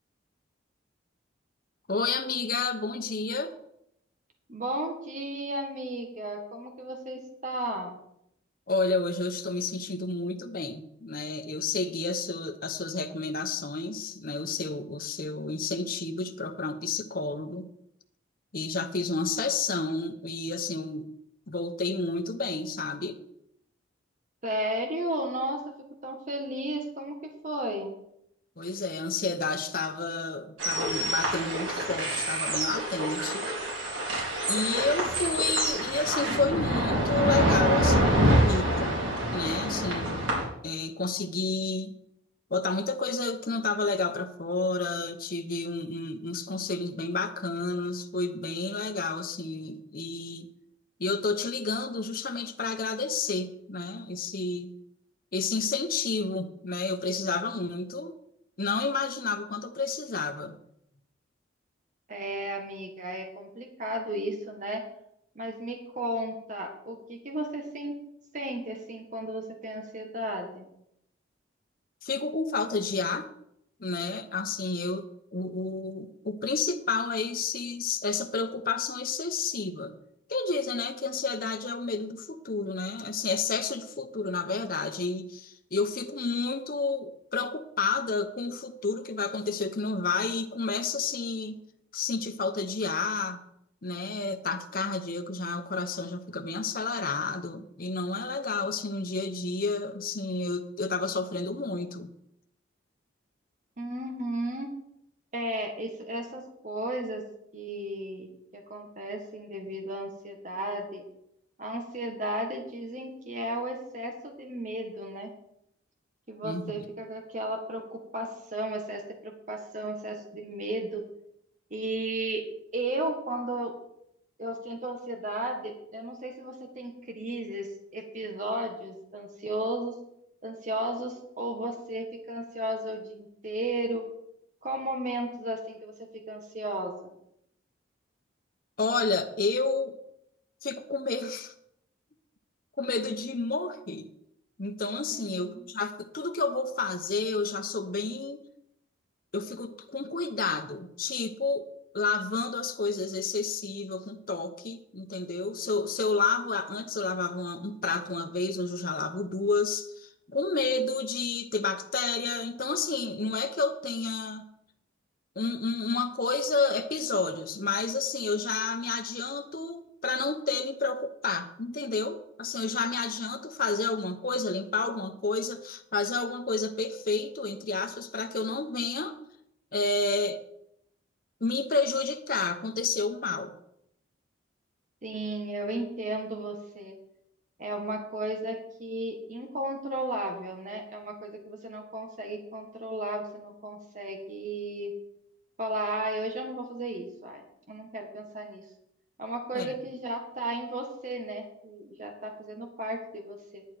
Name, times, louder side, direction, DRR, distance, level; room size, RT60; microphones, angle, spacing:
voice 1, 1.9-3.5 8.7-17.7 18.5-21.1 21.5-23.2 28.6-33.5 34.5-38.9 39.3-40.2 40.6-41.9 42.5-50.5 51.0-54.7 55.3-58.1 58.6-60.6 72.0-73.3 73.8-75.0 75.3-79.9 80.3-91.6 91.9-93.4 93.8-102.1 116.4-116.8 138.8-140.0 140.6-141.5 142.8-144.1 144.6-148.4 149.3-151.7 151.9-164.4 165.4-179.1 179.7-180.4 181.4-183.6 199.5-199.7, left 4 dB, 50° left, 8 dB, 0.9 m, -30 dB
voice 2, 4.5-7.9 24.4-25.6 26.0-27.9 62.1-64.8 65.3-67.9 68.3-70.7 103.8-104.7 105.3-107.2 107.5-111.0 111.6-115.3 116.3-121.0 121.7-122.4 122.7-123.7 124.4-129.9 130.4-134.0 134.6-137.1 145.1-145.6 185.0-186.9 187.6-194.9 195.6-198.6 199.2-203.6, right 1 dB, 40° right, 3 dB, 1.7 m, -34 dB
sound 1, 30.6-40.4, right 1 dB, 85° right, 4.2 m, -26 dB
10.5 x 9.6 x 4.7 m, 0.76 s
head